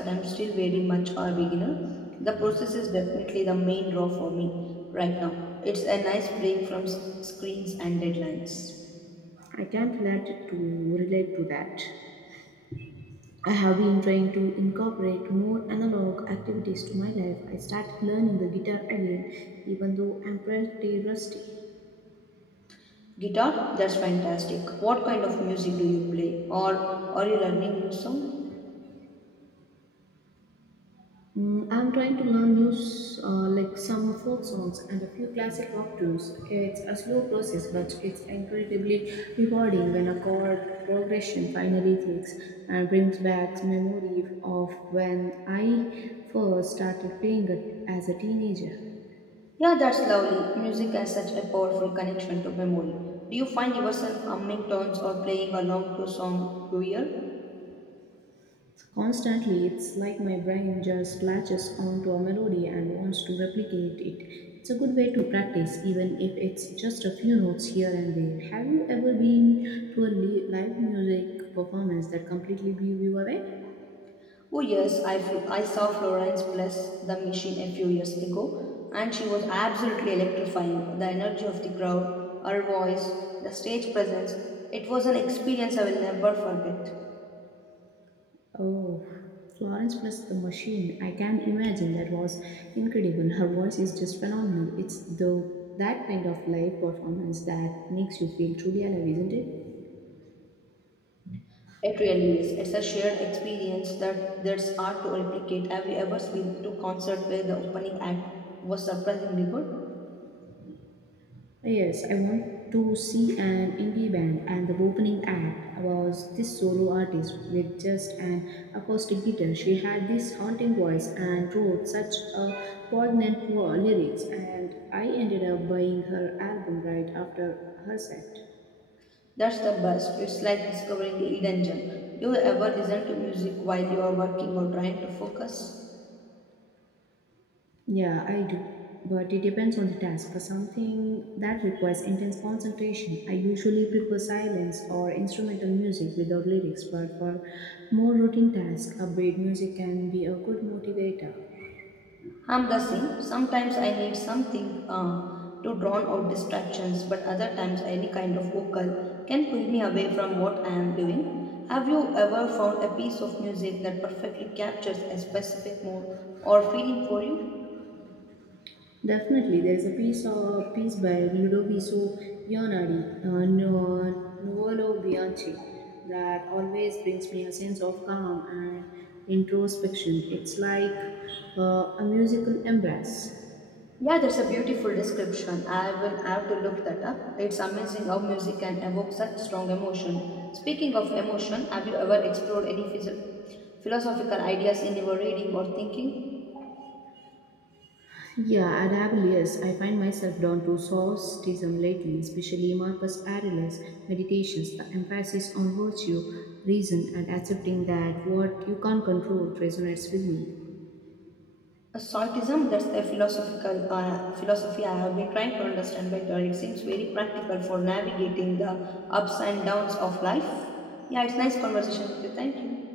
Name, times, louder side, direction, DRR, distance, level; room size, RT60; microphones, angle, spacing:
voice 1, 0.0-1.8 2.2-4.5 4.9-5.3 5.6-7.0 7.2-8.7 23.2-28.3 49.6-53.0 53.3-57.1 74.5-78.6 78.9-82.1 82.4-83.1 83.4-84.3 84.7-86.8 101.8-108.2 108.6-109.7 129.4-131.9 132.2-135.7 152.2-155.3 155.6-159.0 159.3-161.4 161.7-166.1 166.4-167.5 175.6-175.7 184.0-193.2 193.8-196.2 196.5-196.9 211.9-218.8 219.1-220.5 221.1-222.8, equal, 5° left, -1 dB, 3.4 m, -28 dB
voice 2, 9.4-11.9 12.3-12.5 12.8-12.9 13.4-21.4 23.0-23.1 31.3-47.6 47.9-48.8 59.0-71.3 71.5-73.4 88.5-89.2 89.6-95.5 95.8-99.5 101.3-101.4 101.7-101.8 110.6-110.8 111.6-127.6 127.8-128.2 137.9-138.7 139.0-151.8 169.0-175.6 176.0-183.4 185.7-185.8 198.0-210.5, right 1 dB, 45° right, 6 dB, 1.1 m, -27 dB
29.0 x 26.0 x 7.3 m, 2.9 s
head